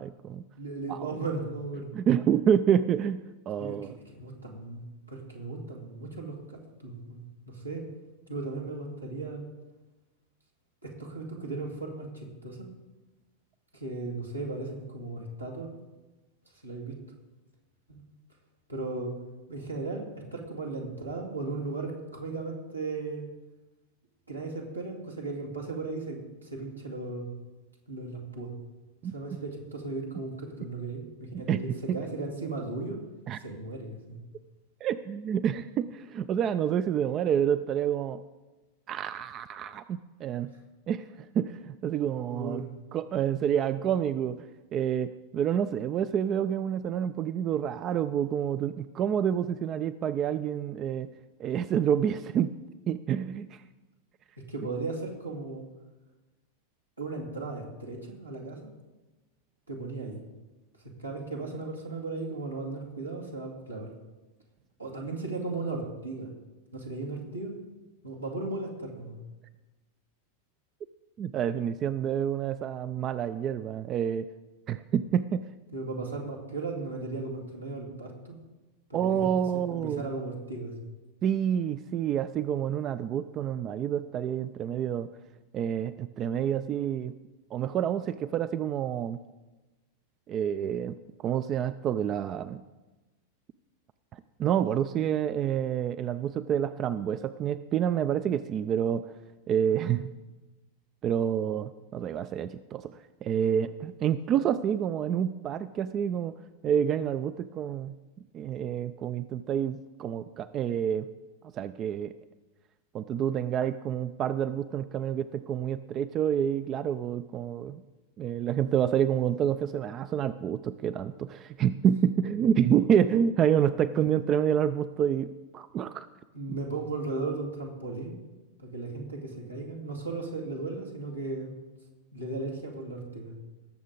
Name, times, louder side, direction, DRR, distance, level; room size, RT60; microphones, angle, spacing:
voice 1, 0.0-0.4 0.9-1.1 1.9-3.9 29.0-29.1 31.3-31.6 31.9-32.0 33.3-33.4 34.8-38.2 38.9-40.5 40.9-42.6 42.9-44.4 44.7-51.1 51.4-52.5 52.9-53.6 71.2-74.3 74.7-75.5 78.9-80.0 81.2-85.1 85.5-87.1 87.5-89.2 90.3-92.6 94.1-99.1 99.5-100.1 101.0-106.3 106.6-108.0 108.3-111.1 111.5-112.1 112.9-117.8 118.2-126.1 126.5-126.6, right 9 dB, 30° right, 14 dB, 0.4 m, -28 dB
voice 2, 0.6-1.9 3.6-3.8 4.1-4.8 5.1-7.8 8.3-9.4 10.8-12.7 13.7-15.7 16.6-17.0 17.9-18.0 18.7-19.1 19.5-23.2 24.3-27.3 27.9-28.5 29.1-33.0 33.4-34.2 42.3-42.7 54.5-55.6 57.0-58.6 59.7-60.2 60.8-63.9 64.8-66.3 66.7-67.6 68.0-69.2 75.7-78.4 78.9-80.7 123.9-124.1 126.3-128.2 128.6-131.6 132.1-133.3, right 3 dB, 85° right, -1 dB, 2.3 m, -36 dB
19.0 x 7.2 x 3.9 m, 1.1 s
figure-of-eight pair, 90°, 0 cm